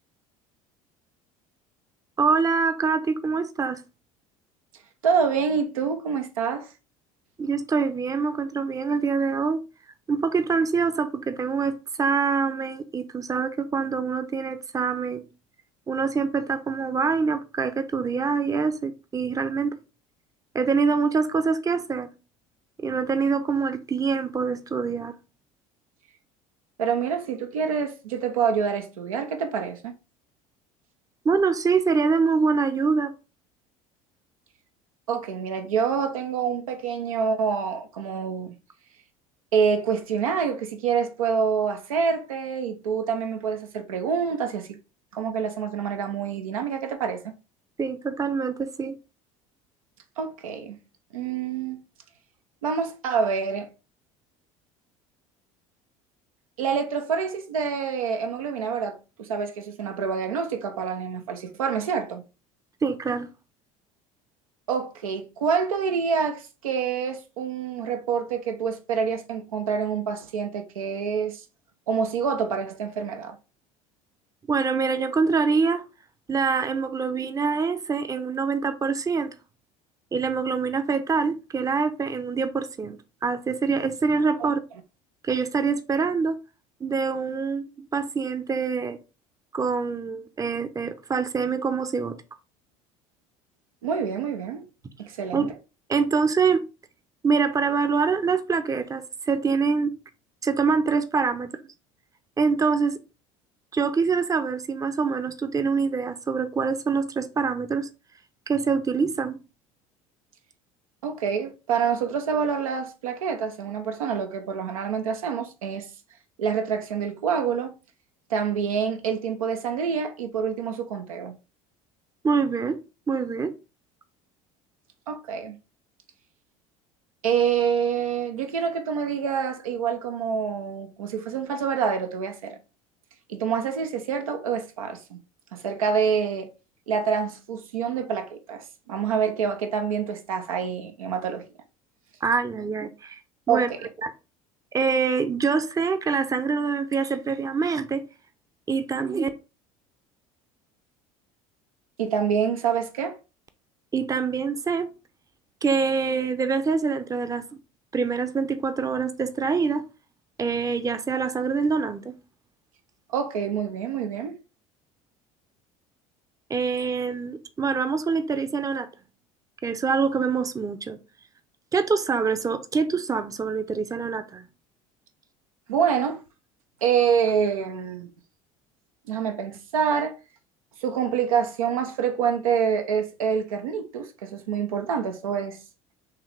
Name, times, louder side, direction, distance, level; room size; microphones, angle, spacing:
voice 1, 2.2-3.8 7.4-9.6 10.1-15.2 15.9-19.8 20.5-22.1 22.8-25.1 31.2-33.1 47.8-49.0 62.8-63.3 74.5-75.8 76.3-79.3 80.1-84.6 85.2-86.4 86.8-89.0 89.5-92.2 95.3-95.5 95.9-96.6 97.2-100.0 100.4-101.5 102.4-103.0 103.7-107.9 108.5-109.4 122.2-122.8 123.1-123.5 142.2-143.2 143.5-143.7 144.0-144.1 144.7-148.0 148.7-149.3 153.9-154.9 155.6-157.6 157.9-159.8 160.4-162.1 166.5-168.9 169.6-171.0 171.7-174.4, right 5 dB, 20° right, 0.6 m, -25 dB
voice 2, 5.0-6.7 26.8-29.9 35.1-38.5 39.5-44.8 45.1-47.3 50.2-50.8 51.1-51.8 52.6-53.7 56.6-62.2 64.7-71.4 71.9-73.4 93.8-94.7 95.0-95.5 111.0-115.9 116.4-117.7 118.3-121.4 125.1-125.6 127.2-132.6 133.3-135.2 135.5-136.5 136.9-141.4 143.5-143.9 152.0-153.2 163.1-164.4 175.7-176.2 176.8-178.1 179.1-180.1 180.8-185.6, right 6 dB, 90° right, 0.6 m, -26 dB
4.6 x 2.8 x 3.3 m
hypercardioid pair, 75°, 18 cm